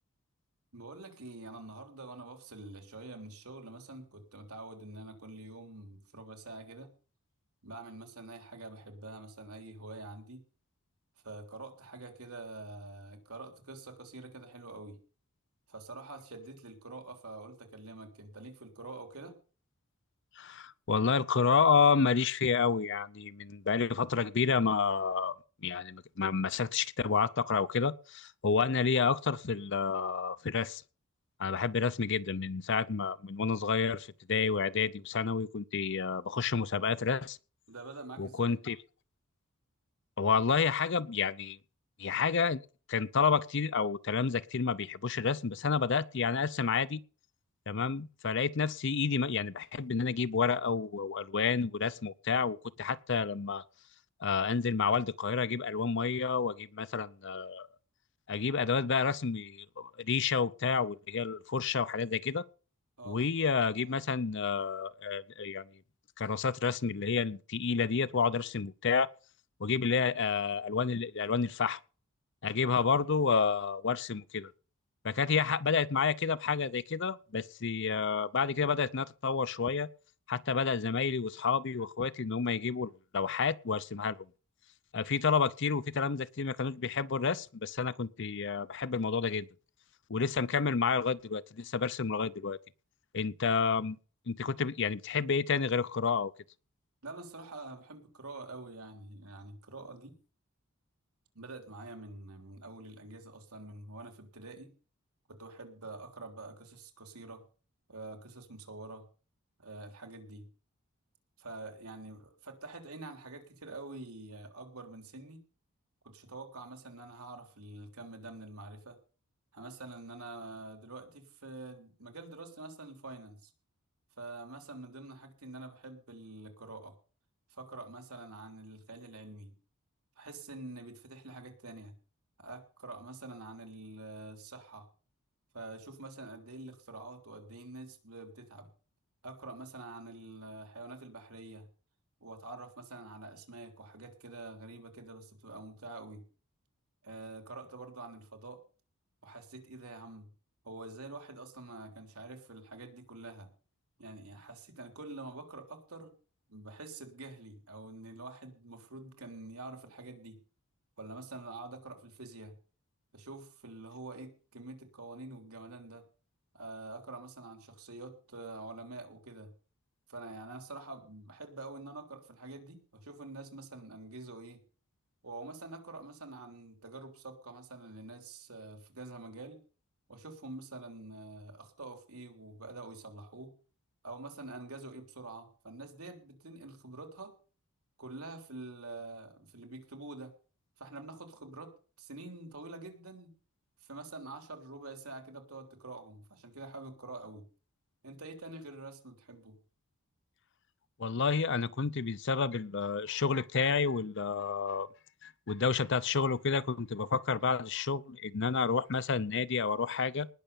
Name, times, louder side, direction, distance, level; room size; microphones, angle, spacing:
voice 1, 0.7-6.9 7.6-10.4 11.2-15.0 15.7-19.4 37.7-38.6 63.0-63.2 97.0-100.2 101.3-104.7 105.3-107.4 107.9-109.1 109.6-110.5 111.4-115.4 116.0-119.0 119.5-123.5 124.2-126.9 127.5-129.5 130.2-131.9 132.4-134.9 135.5-138.7 139.2-141.7 142.2-146.2 147.0-148.6 149.2-150.3 150.6-153.5 154.0-156.1 156.5-160.4 161.0-162.5 163.1-166.0 166.5-169.5 170.1-174.6 175.2-179.6 180.1-183.5 184.0-187.4 188.0-190.3 190.8-193.3 193.8-197.5 198.0-199.6, right 2 dB, 80° right, 3.4 m, -46 dB
voice 2, 20.4-25.3 25.6-30.8 31.4-37.4 38.2-38.8 40.2-41.6 42.0-42.6 42.9-47.0 47.7-53.6 54.2-57.7 58.3-62.5 63.1-65.7 66.2-69.1 69.6-71.8 72.4-74.5 75.0-79.9 80.3-84.3 84.9-89.5 90.1-92.6 93.1-94.0 94.3-96.3 201.0-204.9 205.2-210.3, left 5 dB, 55° left, 0.6 m, -30 dB
19.5 x 6.7 x 6.9 m
head